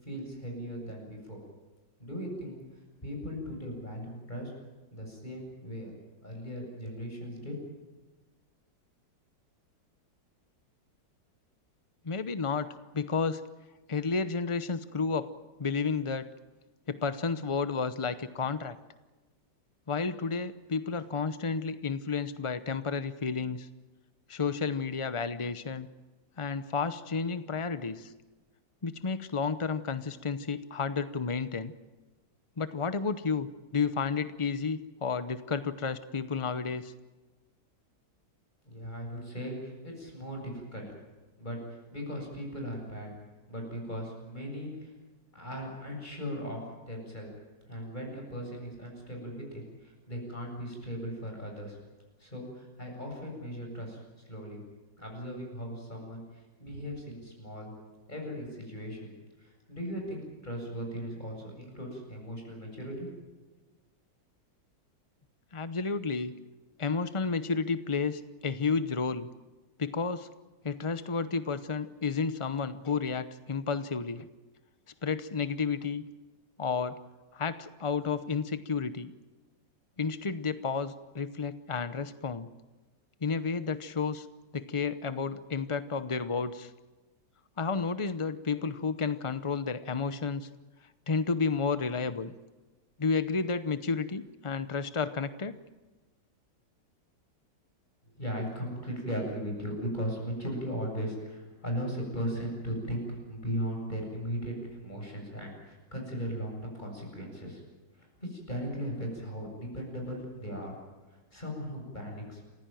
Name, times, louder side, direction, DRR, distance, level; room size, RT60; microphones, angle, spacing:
voice 1, 0.0-1.4 2.0-2.6 3.0-4.5 4.9-5.9 6.2-7.5 38.6-40.9 41.4-43.1 43.5-44.9 45.3-46.6 46.9-47.3 47.7-51.8 52.2-54.0 54.3-54.6 55.0-57.7 58.1-63.1 98.1-104.5 104.8-107.6 108.0-110.7 111.1-112.4, equal, 25° left, 1 dB, 8.0 m, -38 dB
voice 2, 12.0-12.7 12.9-13.4 13.9-15.3 15.6-16.3 16.9-18.8 19.9-23.7 24.3-25.9 26.4-28.1 28.8-31.7 32.6-36.9 65.5-66.3 66.8-69.3 69.8-70.3 70.6-74.3 75.0-76.0 76.6-77.0 77.3-79.1 80.0-82.5 83.2-84.3 84.5-86.7 87.6-90.5 91.1-92.3 93.0-95.6, left 5 dB, 45° left, 12 dB, 0.4 m, -31 dB
28.5 x 16.0 x 9.2 m, 1.2 s
omnidirectional pair, 1.9 m